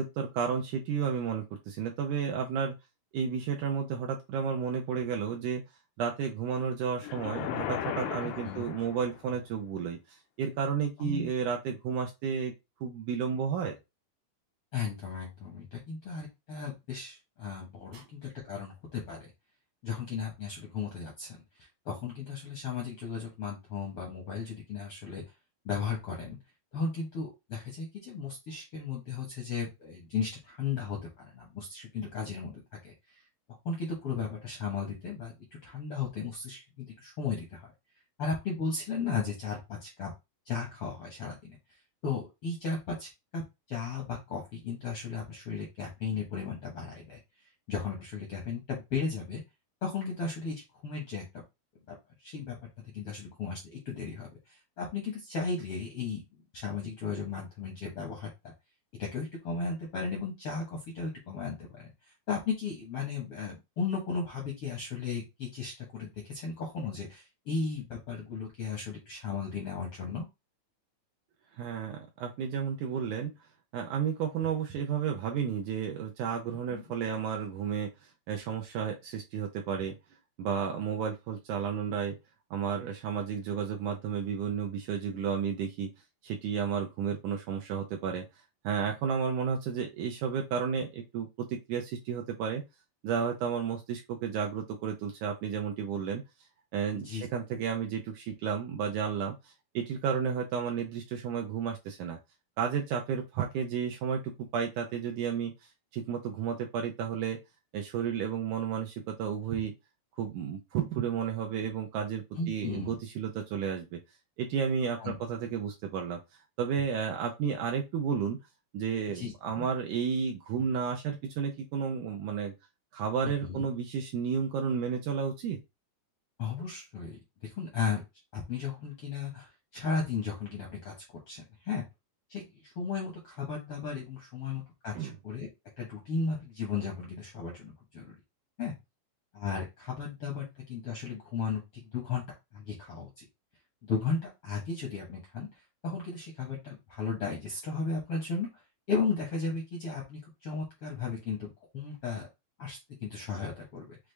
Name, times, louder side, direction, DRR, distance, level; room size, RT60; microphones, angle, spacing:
voice 1, 0.0-2.8 3.1-5.6 6.0-10.0 10.4-12.5 12.8-13.8 17.9-18.0 71.5-73.3 73.7-80.0 80.4-82.2 82.5-85.9 86.2-88.3 88.6-92.6 93.0-96.2 96.7-102.2 102.6-105.5 105.9-107.4 107.7-109.7 110.2-114.0 114.4-116.2 116.6-118.4 118.7-122.5 122.9-125.6 134.9-135.2, right 7 dB, 75° right, 2 dB, 1.9 m, -32 dB
sound 1, 7.0-9.4, left 11 dB, 80° left, 2.0 m, -36 dB
voice 2, 14.7-19.3 19.8-25.2 25.6-26.4 26.7-33.2 33.6-35.3 35.6-37.7 38.2-40.1 40.5-41.6 42.0-43.4 43.7-47.2 47.7-49.4 49.8-51.4 51.9-52.0 52.2-56.2 56.5-58.3 59.0-61.9 62.3-70.2 76.7-76.8 96.9-97.2 112.4-113.0 115.0-115.2 119.1-119.6 123.2-123.6 126.4-128.0 128.3-131.8 132.3-135.5 135.8-138.1 138.6-138.7 139.3-142.2 142.5-143.2 143.8-145.5 145.8-148.6 148.9-152.3 152.6-154.0, left 5 dB, 65° left, -2 dB, 1.4 m, -35 dB
6.1 x 2.4 x 3.3 m, 0.24 s
omnidirectional pair, 4.1 m